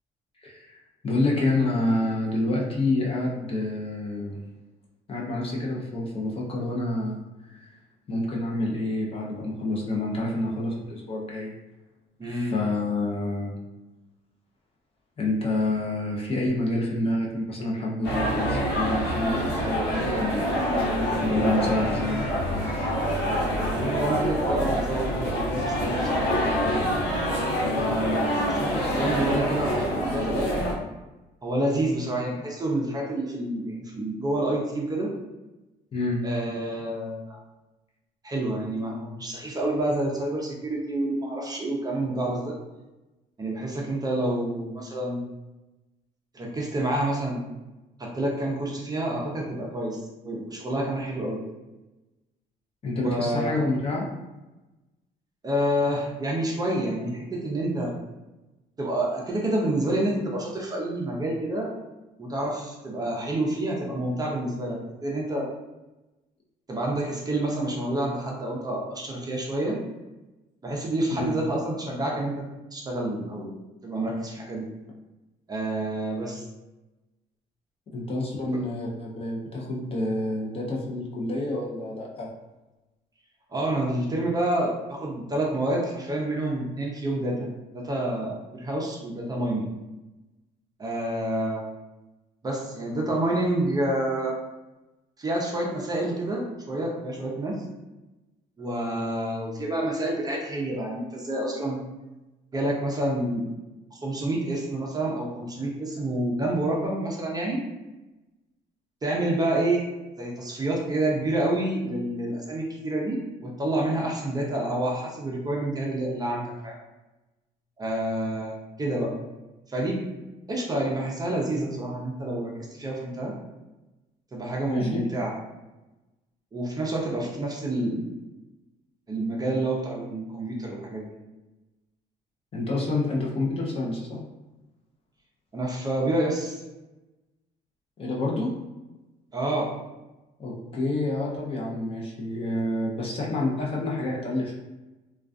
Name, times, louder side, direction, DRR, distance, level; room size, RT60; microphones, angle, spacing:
voice 1, 0.4-4.4 5.1-7.2 7.4-7.7 8.1-11.5 12.2-13.6 15.2-20.9 21.2-22.2 35.9-36.2 52.8-54.0 71.1-71.3 77.9-82.3 124.7-125.0 132.5-134.2 138.0-138.5 140.4-144.6, left 2 dB, 35° left, -3 dB, 0.6 m, -28 dB
voice 2, 12.2-12.6 23.6-26.4 27.6-30.5 31.4-35.1 36.2-37.4 38.2-42.6 43.4-45.2 46.3-47.4 48.0-50.0 50.2-51.4 53.0-53.6 55.4-57.9 58.8-61.7 62.2-65.5 66.7-69.8 70.6-72.5 72.7-74.7 75.5-76.4 83.5-89.7 90.8-91.6 92.4-94.3 95.2-97.6 98.6-101.8 102.5-103.4 103.9-107.6 109.0-109.9 110.2-116.8 117.8-119.1 119.7-120.0 120.5-123.3 124.3-125.3 126.5-128.1 129.1-131.1 135.5-136.6 139.3-139.7, right 1 dB, 20° right, -2 dB, 0.5 m, -28 dB
sound 1, 18.0-30.7, equal, 85° left, 0.9 m, -26 dB
2.3 x 2.3 x 2.4 m, 1.1 s
cardioid pair, 110°, 17 cm